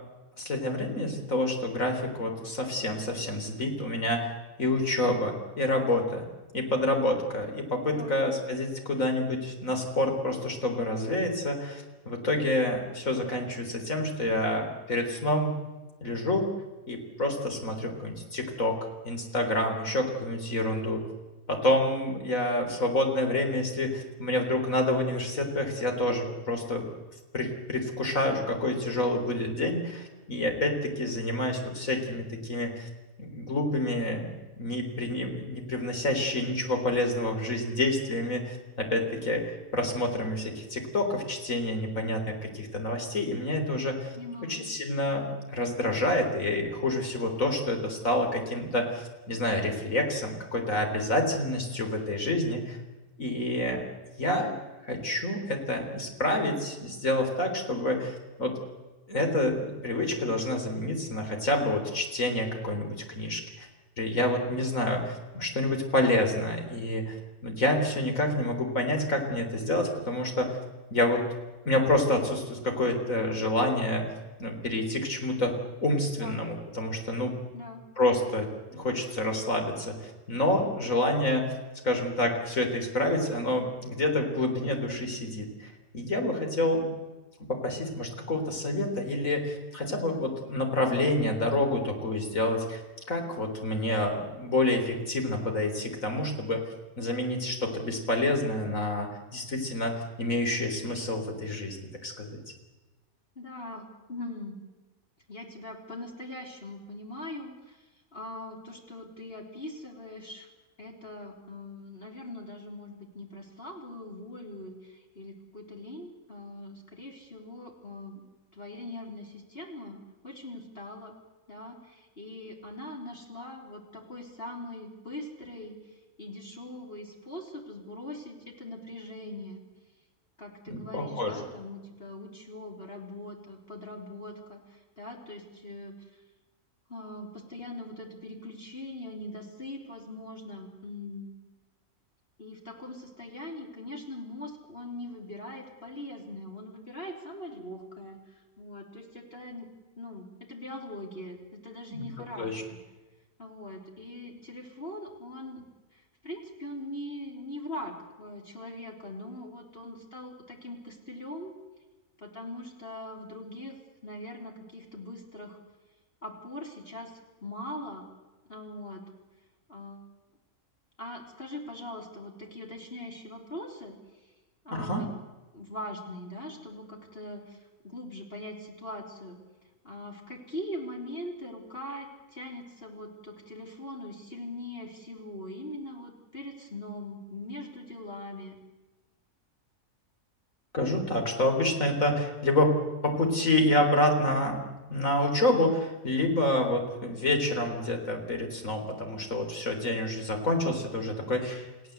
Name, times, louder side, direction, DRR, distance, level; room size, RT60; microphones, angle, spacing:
voice 1, 0.4-4.3 4.6-6.2 6.5-15.5 16.0-16.5 16.9-18.8 19.0-21.0 21.5-26.9 27.3-32.9 33.2-44.1 44.5-52.8 53.2-53.8 54.2-54.5 54.8-58.5 59.1-63.7 64.0-67.2 67.4-70.5 70.9-71.2 71.6-74.0 74.4-75.5 75.8-77.3 78.0-81.5 81.8-86.9 87.5-92.8 93.1-96.6 97.0-101.8 102.0-102.4 130.7-131.4 151.9-152.6 174.7-175.1 190.7-192.7 193.0-201.7, left 1 dB, 65° left, 4 dB, 4.2 m, -28 dB
voice 2, 7.8-8.1 19.6-19.7 44.2-44.7 76.2-76.4 77.5-77.8 103.4-104.6 105.3-107.8 108.1-110.5 110.8-118.2 118.5-121.2 121.5-125.8 126.2-129.6 130.4-136.0 136.9-141.4 142.4-149.7 150.0-152.8 153.4-155.7 155.9-161.5 162.2-163.7 164.0-165.6 166.2-167.1 167.4-168.0 168.5-169.0 169.7-170.0 171.0-174.0 174.7-175.1 175.5-177.6 177.8-179.4 179.8-188.6, left 1 dB, 40° left, 1 dB, 3.7 m, -41 dB
30.0 x 17.0 x 8.1 m, 1.2 s
omnidirectional pair, 1.5 m